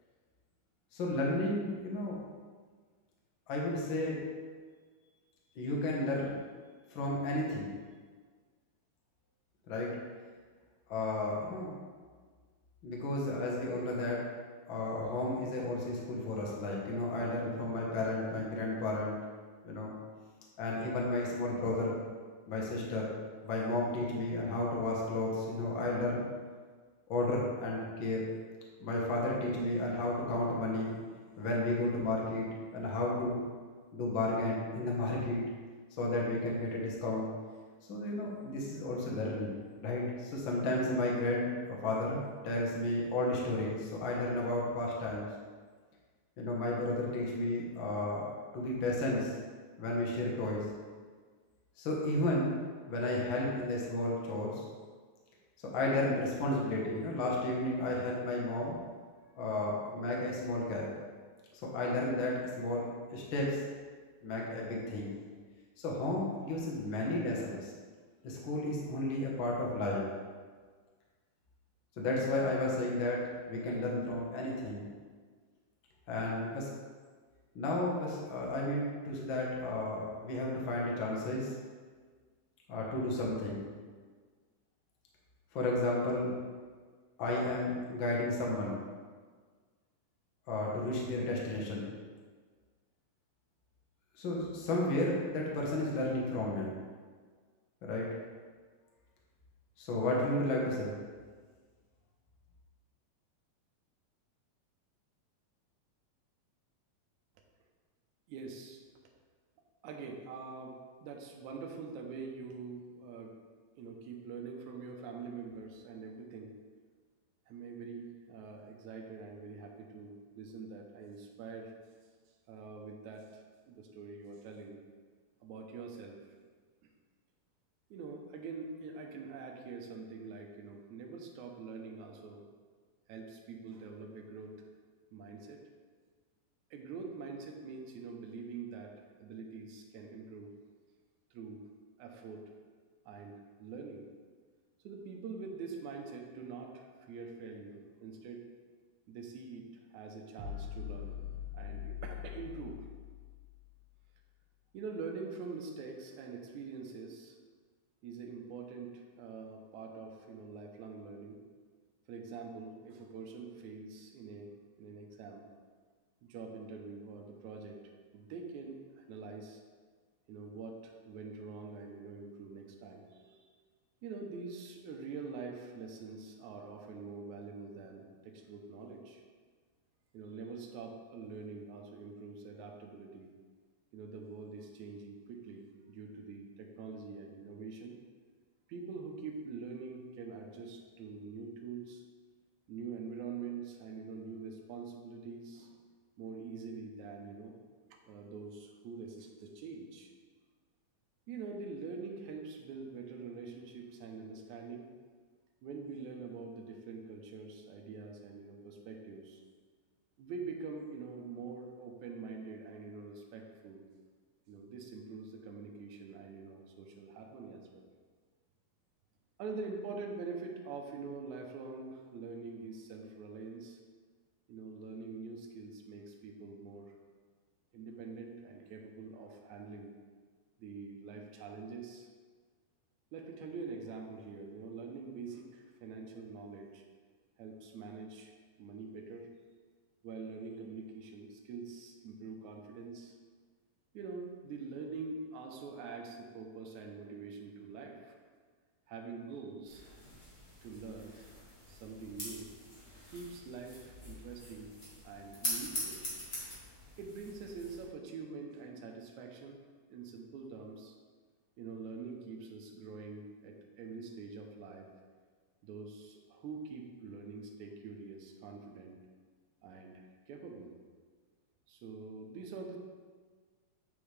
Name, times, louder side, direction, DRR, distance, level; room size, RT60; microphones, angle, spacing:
voice 1, 0.9-2.2 3.5-4.2 5.5-6.3 6.9-7.7 9.7-9.9 10.9-11.7 12.8-14.2 14.7-19.2 19.6-20.0 20.6-21.9 22.5-23.1 23.4-26.3 27.1-28.3 28.8-31.0 31.4-32.5 32.7-33.4 33.9-35.4 36.0-37.3 37.9-41.5 41.8-45.3 46.4-48.3 48.5-49.3 49.8-50.7 51.8-52.5 52.9-54.6 55.7-58.8 59.4-60.9 61.7-63.6 64.2-65.1 65.8-67.7 68.2-70.0 72.0-74.9 76.1-76.7 77.5-81.5 82.7-83.6 85.5-86.3 87.2-88.8 90.5-91.9 94.2-96.7 97.8-98.1 99.8-100.9, left 2 dB, 75° left, -3 dB, 1.1 m, -33 dB
voice 2, 108.3-108.8 109.8-113.3 113.7-116.6 117.5-121.7 122.5-124.8 125.4-126.3 127.9-132.4 133.1-134.6 135.1-135.6 136.7-140.5 141.3-141.7 142.0-142.5 143.1-144.1 144.8-148.4 149.1-151.2 151.5-152.8 154.7-157.4 158.0-161.4 162.1-164.5 164.8-165.4 166.2-167.8 168.1-169.6 170.3-173.5 174.0-179.2 180.1-183.3 183.9-188.0 188.7-192.0 192.7-195.8 196.2-197.6 197.9-200.1 201.3-204.9 205.6-209.4 210.2-213.9 214.5-217.8 219.4-223.8 224.5-226.9 227.7-229.9 230.6-232.1 233.1-236.8 237.4-238.3 238.6-239.3 240.0-243.1 243.9-248.2 248.9-249.9 250.6-251.2 251.7-252.5 253.1-254.7 255.0-256.0 257.0-259.6 259.9-261.0 261.6-264.9 265.6-269.0 269.6-270.8 271.7-272.8, right 4 dB, 75° right, 2 dB, 1.9 m, -45 dB
sound 1, 150.4-153.8, left 9 dB, 90° right, 2.7 m, -42 dB
sound 2, 249.6-257.8, equal, 30° left, 0.9 m, -43 dB
8.0 x 5.3 x 3.3 m, 1.5 s
omnidirectional pair, 4.0 m